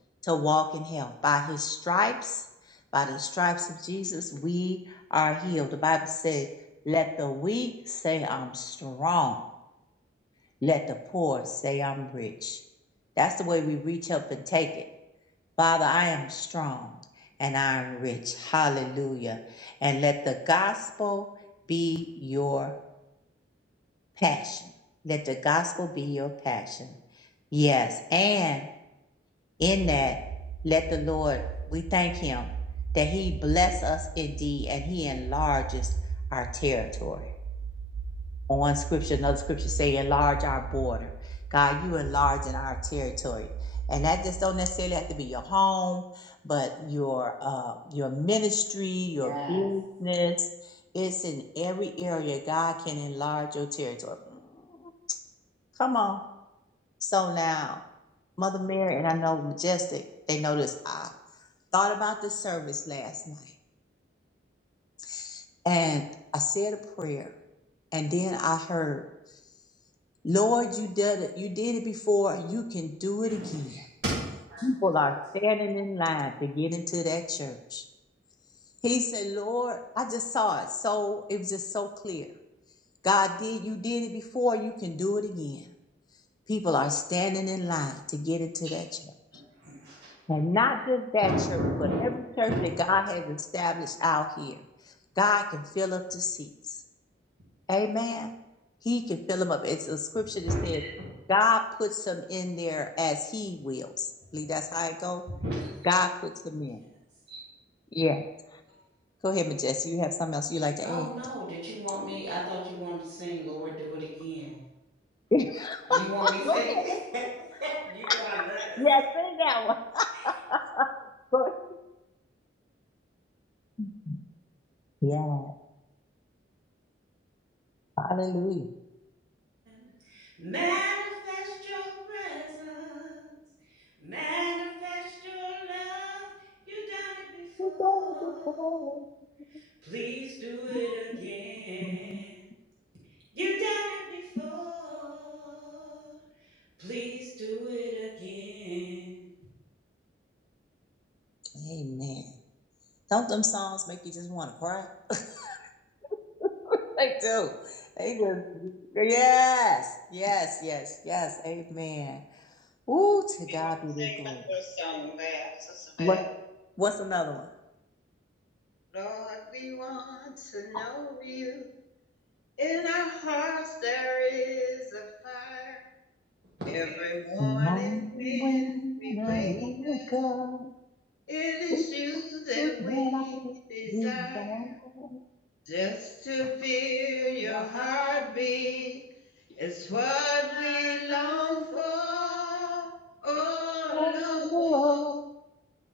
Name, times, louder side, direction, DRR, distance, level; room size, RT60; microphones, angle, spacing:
voice 1, 0.2-2.4 2.9-6.5 6.9-9.4 10.6-12.6 13.2-14.9 15.6-16.9 17.4-21.3 21.7-22.7 24.2-24.7 25.0-26.9 27.5-28.7 29.6-30.2 30.6-31.4 31.7-32.5 32.9-35.9 36.3-37.3 38.5-54.8 55.8-56.2 57.0-57.8 58.4-60.0 60.3-61.1 61.7-63.4 65.1-66.0 66.3-67.3 67.9-69.0 70.2-73.8 74.6-77.8 78.8-82.3 83.0-85.6 86.5-88.9 90.3-92.5 92.8-94.6 95.2-96.5 97.7-98.3 98.8-100.8 101.3-104.1 104.3-105.2 105.8-106.8 107.9-108.3 109.2-111.1 115.3-117.0 118.8-121.5 123.8-124.2 125.0-125.5 128.0-128.7 137.6-139.1 140.7-141.0 141.8-142.2 151.5-152.3 153.1-155.6 156.4-162.2 162.9-164.4 166.0-166.2 166.8-167.5 170.7-170.9 177.4-180.7 181.7-181.8 182.1-183.6 183.9-185.2 193.9-195.3, left 3 dB, 20° left, 8 dB, 0.3 m, -28 dB
sound 1, 29.6-45.6, right 5 dB, 80° right, 0.4 m, -35 dB
voice 2, 49.1-49.6 73.2-74.1 74.5-74.6 89.3-90.4 91.2-92.0 100.4-101.0 105.2-105.7 107.3-107.4 110.8-114.6 115.9-117.2 117.6-118.8 120.1-120.3 129.6-133.3 134.0-138.9 139.5-142.5 143.3-146.1 146.8-149.3 176.8-177.0 179.2-179.4, right 1 dB, 60° right, -5 dB, 1.7 m, -35 dB
voice 3, 164.0-166.2 168.9-171.7 172.6-175.9 176.7-180.2 181.3-184.7 185.7-189.0 189.5-192.9 193.2-195.0, left 3 dB, 75° left, 1 dB, 0.5 m, -32 dB
10.0 x 3.7 x 3.0 m, 0.97 s
head